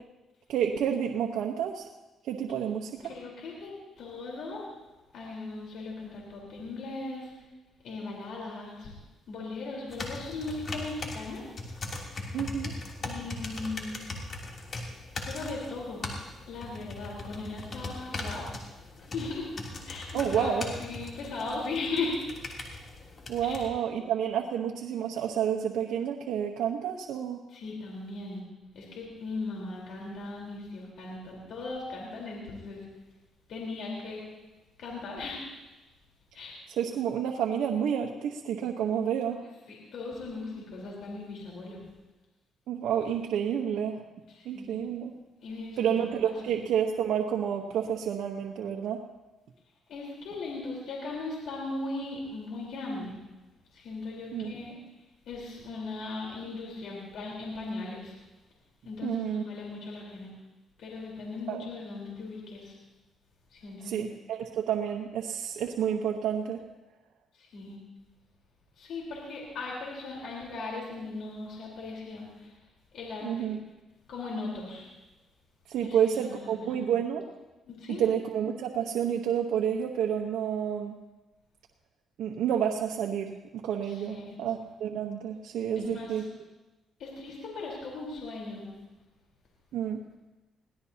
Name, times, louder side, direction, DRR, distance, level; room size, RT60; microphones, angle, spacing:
voice 1, 0.5-1.9 2.2-3.1 12.3-12.8 20.1-20.6 23.3-27.4 36.8-39.5 42.7-44.0 44.4-45.1 45.8-49.0 54.3-54.5 59.0-59.4 61.5-61.7 63.8-66.6 73.2-73.6 75.7-77.2 78.0-81.0 82.2-86.2 89.7-90.0, right 8 dB, 80° right, 0 dB, 1.1 m, -29 dB
voice 2, 3.0-4.7 5.1-7.3 7.8-8.9 9.3-11.5 13.0-14.0 15.2-16.0 16.5-18.5 19.1-22.2 23.4-23.7 27.5-28.4 28.7-32.8 33.5-34.2 34.8-35.5 36.3-36.6 39.7-41.8 44.3-44.8 45.4-46.5 49.9-53.2 53.7-54.7 55.3-58.2 58.8-60.3 60.8-62.8 63.5-64.0 67.3-67.8 68.8-72.5 72.9-73.5 74.1-74.8 75.8-76.8 77.7-78.1 83.8-84.4 85.8-86.3 87.0-88.7, left 3 dB, 70° left, -3 dB, 4.1 m, -38 dB
sound 1, 9.9-23.7, left 2 dB, 45° left, 3.1 m, -40 dB
22.0 x 17.5 x 2.9 m, 1.1 s
cardioid pair, 90°, 0 cm